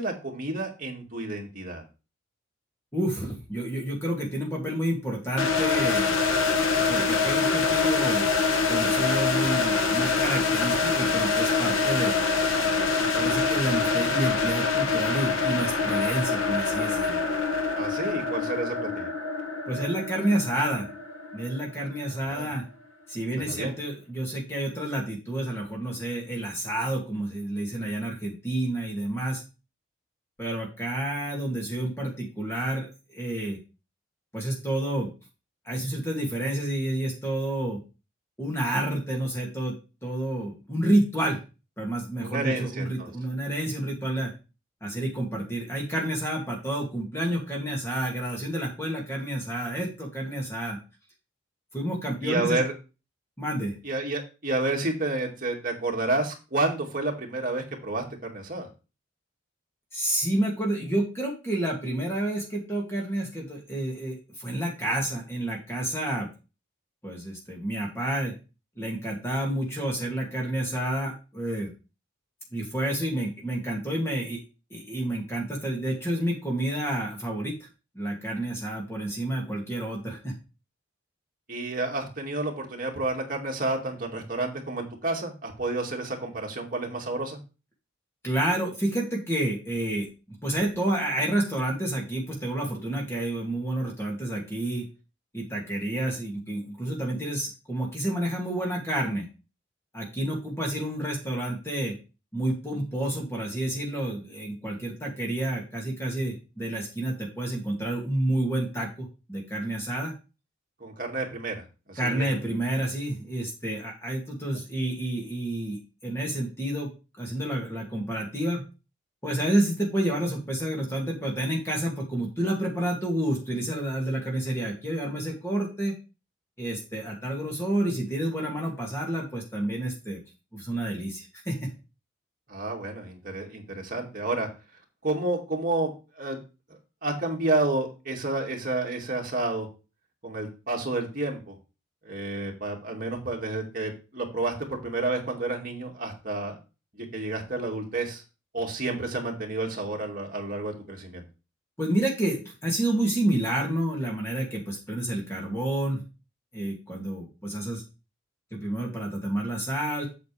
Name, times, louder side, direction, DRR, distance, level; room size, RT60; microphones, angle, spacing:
voice 1, 0.0-1.8 17.7-19.1 22.1-22.5 23.4-23.8 42.2-43.1 52.2-52.7 53.8-58.7 81.5-87.4 110.8-112.4 132.5-134.5 135.0-136.4 137.0-139.7 140.2-141.5 142.0-146.6 146.9-148.2 148.5-151.2, right 2 dB, 40° right, 0 dB, 2.3 m, -30 dB
voice 2, 2.9-6.2 6.9-8.3 8.7-12.2 13.1-17.2 19.7-20.9 21.3-22.6 23.1-29.4 30.4-33.6 34.3-35.1 35.7-37.8 38.4-39.7 40.0-41.4 41.8-44.3 44.8-50.8 51.7-52.6 53.4-53.8 59.9-66.3 67.0-68.3 68.8-71.7 72.5-74.4 74.7-77.7 77.9-80.3 88.2-94.9 95.3-99.3 99.9-102.0 102.3-110.1 112.0-116.9 117.2-118.6 119.2-126.0 126.6-130.2 130.5-131.7 151.8-156.0 156.5-157.8 158.5-160.1, right 1 dB, 15° left, -1 dB, 2.5 m, -29 dB
sound 1, 5.4-22.2, left 4 dB, 85° left, 1.5 m, -25 dB
8.2 x 7.4 x 3.4 m, 0.30 s
head